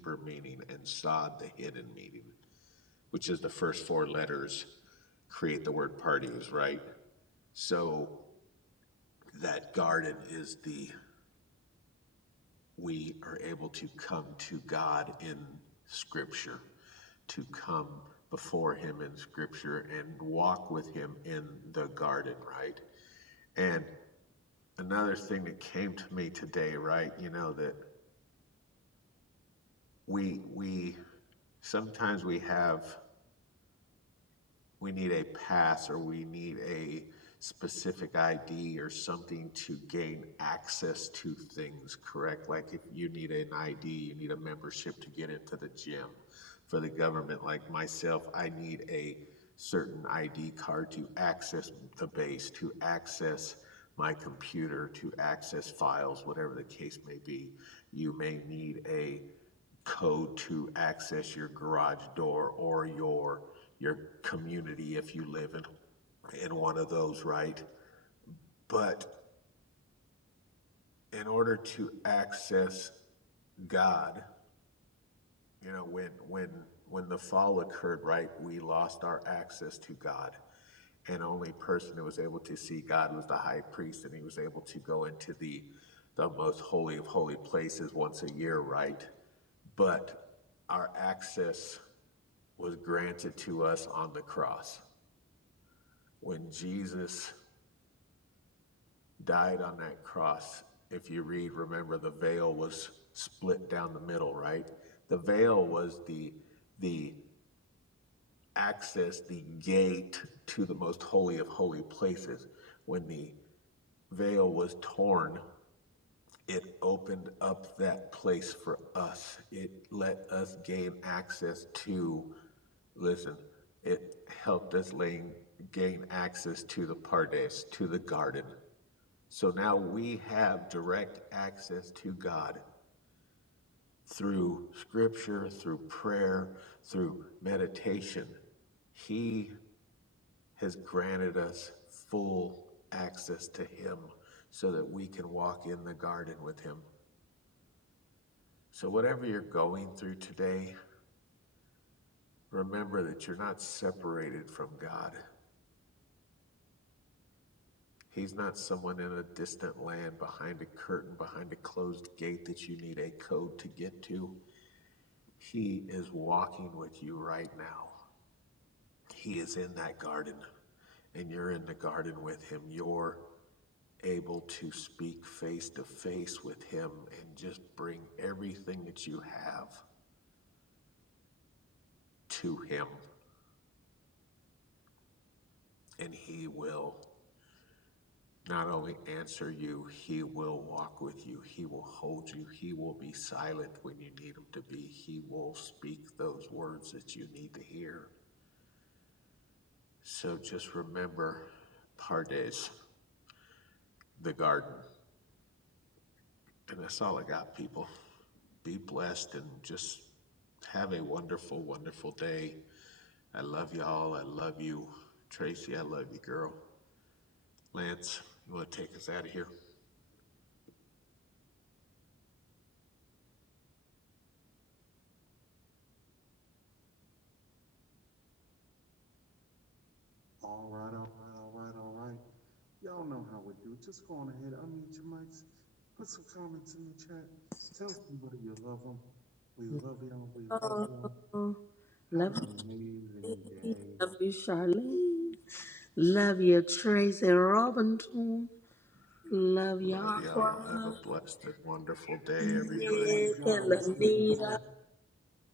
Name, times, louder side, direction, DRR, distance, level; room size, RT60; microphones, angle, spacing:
voice 1, 0.0-2.3 3.1-5.0 5.3-6.8 7.5-8.1 9.3-11.1 12.8-15.6 15.9-18.0 18.3-23.9 24.8-27.7 30.1-31.2 31.6-33.0 34.8-49.1 49.6-59.2 59.9-64.0 64.2-65.7 66.2-68.4 68.7-69.0 71.1-72.9 73.6-74.3 75.6-80.3 80.6-89.1 89.8-90.2 90.7-91.9 92.6-94.8 96.2-97.4 99.2-100.6 100.9-106.3 106.8-107.1 108.5-113.3 114.1-115.4 116.5-122.4 123.0-123.4 123.8-124.0 124.3-125.3 125.6-128.5 129.3-132.6 134.1-138.3 138.9-139.6 140.6-142.5 142.9-146.8 148.7-150.9 152.5-155.3 158.1-164.6 165.4-168.0 169.1-170.5 170.8-173.2 174.0-179.8 182.3-183.0 186.0-186.9 188.4-198.1 200.0-202.7 203.5-203.6 204.2-204.8 206.7-208.2 208.6-210.0 210.6-216.6 217.7-219.5 249.8-253.3, left 2 dB, 90° left, 4 dB, 2.7 m, -36 dB
voice 2, 230.4-232.2 232.8-235.6 236.0-237.3 237.7-239.0 239.6-241.1 242.1-244.0 248.9-249.1 252.7-254.6, right 2 dB, 60° right, 2 dB, 3.6 m, -45 dB
voice 3, 240.5-240.9 241.3-241.6 242.1-242.3 243.2-243.3 243.6-243.7 244.0-248.5 249.2-251.0 252.4-254.6, left 1 dB, 10° left, 9 dB, 1.0 m, -30 dB
24.5 x 23.5 x 10.0 m, 0.82 s
head